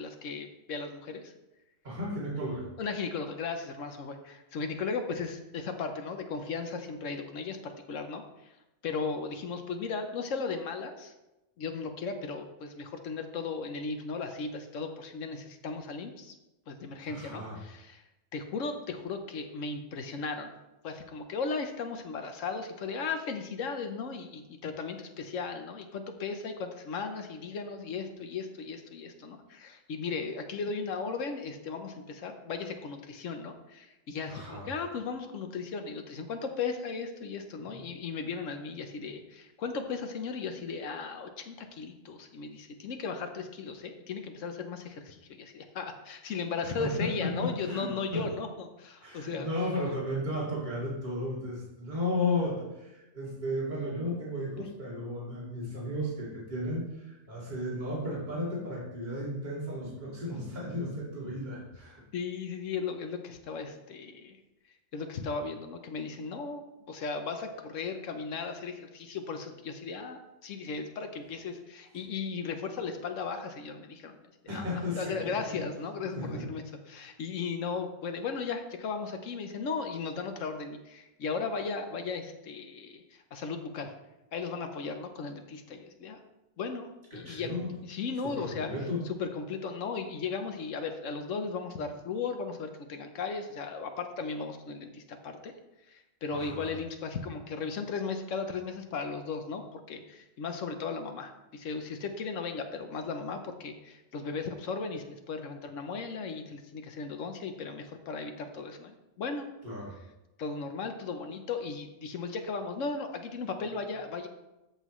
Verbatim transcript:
las que ve a las mujeres. Ajá, ginecóloga. Una ginecóloga, gracias, hermano, se me fue. Su ginecóloga, pues es esa parte, ¿no? De confianza, siempre ha ido con ella, es particular, ¿no? Pero dijimos, pues mira, no sea lo de malas, Dios no lo quiera, pero pues mejor tener todo en el I M S S, ¿no? Las citas y todo, por si un día necesitamos al I M S S, pues de emergencia, ¿no? Ajá. Te juro, te juro que me impresionaron. Fue así como que, hola, estamos embarazados, y fue de, ah, felicidades, ¿no? Y, y, y tratamiento especial, ¿no? Y cuánto pesa, y cuántas semanas, y díganos, y esto, y esto, y esto, y esto, ¿no? Y mire, aquí le doy una orden, este, vamos a empezar, váyase con nutrición, ¿no? Y ya, ah, pues vamos con nutrición, y nutrición, ¿cuánto pesa esto y esto, no? Y, y me vieron a mí y así de, ¿cuánto pesa, señor? Y yo así de, ah, ochenta kilitos, y me dice, tiene que bajar tres kilos, ¿eh? Tiene que empezar a hacer más ejercicio, y así de, ah, si la embarazada es ella, ¿no? Yo, no, no yo, ¿no? O sea... No, pero también te va a tocar todo, entonces, no, este, bueno, yo no tengo hijos, pero mis amigos que, que tienen, hace, no, prepárate para actividad intensa los próximos años de tu vida. Sí, sí, sí, es lo, es lo que estaba, este, es lo que estaba viendo, ¿no? Que me dicen, no, o sea, vas a correr, caminar, hacer ejercicio, por eso yo así de, ah, sí, dice, es para que empieces, y, y refuerza la espalda baja, señor, me dijeron, así de, ah, sí. Gracias, ¿no? Gracias por decirme eso, y, y no puede, bueno, ya, ya acabamos aquí, me dicen, no, y nos dan otra orden, y, y ahora vaya, vaya, este, a salud bucal, ahí los van a apoyar, ¿no? Con el dentista, y así de, ah, bueno, y, y, sí, no, o sea, súper completo, ¿no? Y, y llegamos y, a ver, a los dos les vamos a dar flúor, vamos a ver que no tengan caries, o sea, aparte también vamos con el dentista aparte, pero igual el I M S S fue así como que revisión tres meses, cada tres meses para los dos, ¿no? Porque, y más sobre todo a la mamá, dice, si usted quiere no venga, pero más la mamá porque los bebés absorben y se les puede reventar una muela y se les tiene que hacer endodoncia, y, pero mejor para evitar todo eso, ¿no? Bueno, todo normal, todo bonito, y dijimos, ya acabamos, no, no, no, aquí tiene un papel, vaya, vaya,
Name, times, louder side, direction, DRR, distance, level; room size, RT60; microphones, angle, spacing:
voice 1, 0.0-1.3 2.8-8.5 8.8-11.1 11.6-16.3 16.7-18.0 18.3-20.5 20.8-49.5 62.1-64.4 64.9-66.6 66.9-74.2 74.4-83.9 84.3-86.2 86.6-87.5 87.9-88.7 89.1-95.5 95.9-109.4 110.4-114.3, left 4 dB, 80° left, 6 dB, 1.2 m, -36 dB
voice 2, 1.8-2.7 17.1-17.6 34.3-34.7 37.6-37.8 46.6-48.2 49.0-62.0 71.9-72.0 74.5-75.3 76.2-76.4 87.1-87.7 88.2-89.0 96.3-96.7 109.6-110.0, left 1 dB, 35° right, -6 dB, 2.5 m, -34 dB
13.5 x 5.7 x 3.1 m, 0.96 s
omnidirectional pair, 1.3 m